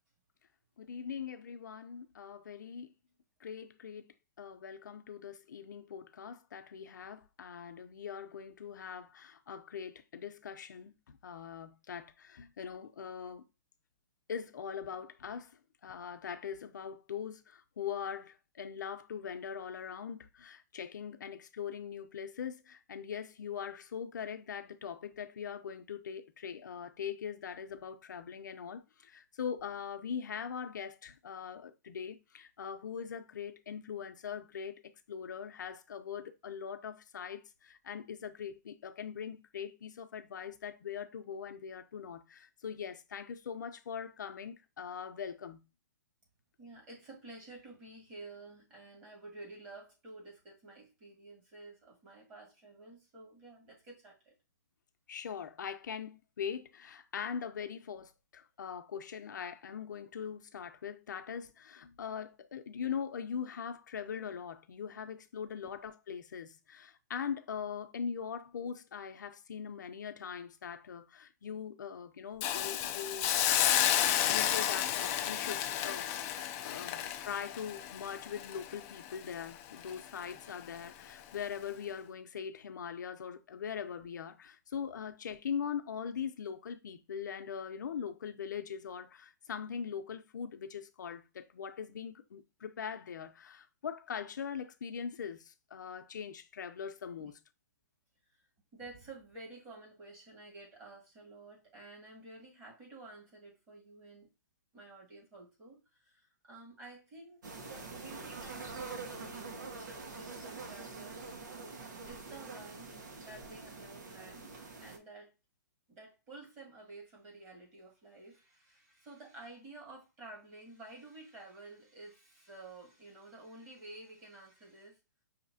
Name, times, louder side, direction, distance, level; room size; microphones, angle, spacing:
voice 1, 0.8-2.9 3.4-4.1 4.4-13.5 14.3-15.5 15.8-34.8 35.1-45.6 55.1-73.5 74.3-76.1 76.6-97.4, left 7 dB, 80° left, 0.6 m, -41 dB
voice 2, 46.6-54.3 97.2-97.3 98.7-104.3 104.7-107.4 107.7-111.2 112.0-115.3 115.9-125.0, right 2 dB, 20° right, 2.1 m, -52 dB
Hiss, 72.4-79.4 79.8-80.0, left 11 dB, 25° left, 0.4 m, -31 dB
sound 1, 107.4-115.0, right 4 dB, 80° right, 1.3 m, -45 dB
5.8 x 2.8 x 2.7 m
hypercardioid pair, 155°, 10 cm